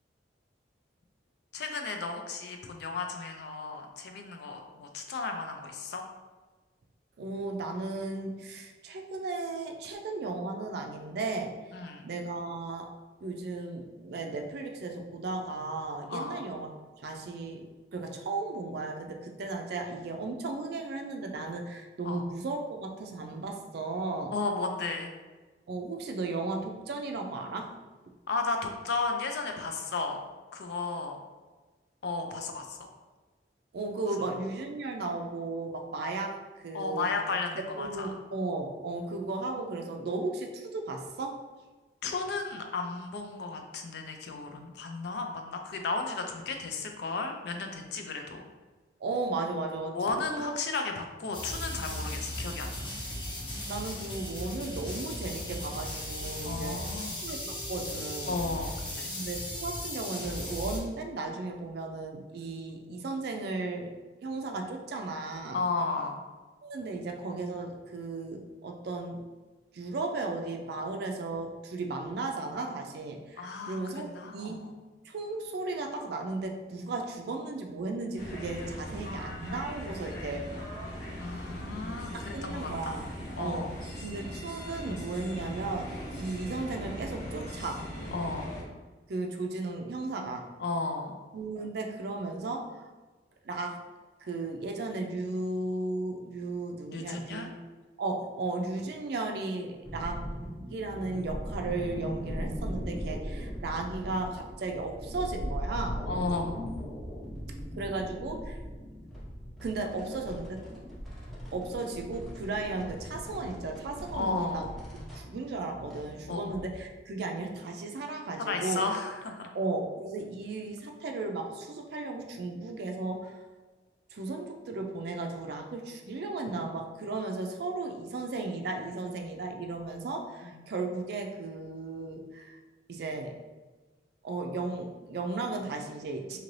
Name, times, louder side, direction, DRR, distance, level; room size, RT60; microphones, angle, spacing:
voice 1, 1.5-6.0 11.7-12.0 16.1-16.4 22.0-22.2 24.3-25.1 28.3-30.2 30.5-31.2 32.0-32.8 34.2-34.3 36.7-38.1 42.0-48.5 49.9-52.8 56.4-57.2 58.3-59.1 65.5-66.2 73.4-74.7 81.2-83.0 83.4-83.7 88.1-88.5 90.6-91.2 96.9-97.5 106.1-106.6 114.1-114.7 116.3-116.6 118.4-119.5 130.5-130.6, left 3 dB, 70° left, 4 dB, 0.4 m, -34 dB
voice 2, 7.2-11.6 12.0-12.9 13.2-16.7 17.0-24.3 25.7-27.7 33.7-37.1 37.8-41.4 49.0-50.6 53.7-56.9 57.2-58.4 59.1-63.9 64.2-65.6 66.6-69.3 69.7-74.7 75.0-80.5 82.1-83.0 83.4-83.7 84.0-87.9 89.1-90.5 91.3-92.9 93.4-93.8 94.2-97.5 98.0-100.2 100.7-106.0 107.8-108.6 109.6-110.6 111.5-114.7 115.1-118.8 119.5-123.4 124.1-132.6 132.9-133.4 134.2-136.4, right 3 dB, 65° right, 3 dB, 0.4 m, -35 dB
sound 1, 51.3-60.8, left 1 dB, 30° left, 0.8 m, -37 dB
sound 2, 78.2-88.6, equal, 50° left, 1.2 m, -40 dB
sound 3, 99.8-116.8, equal, ahead, 0.9 m, -39 dB
2.8 x 2.6 x 3.1 m, 1.3 s
head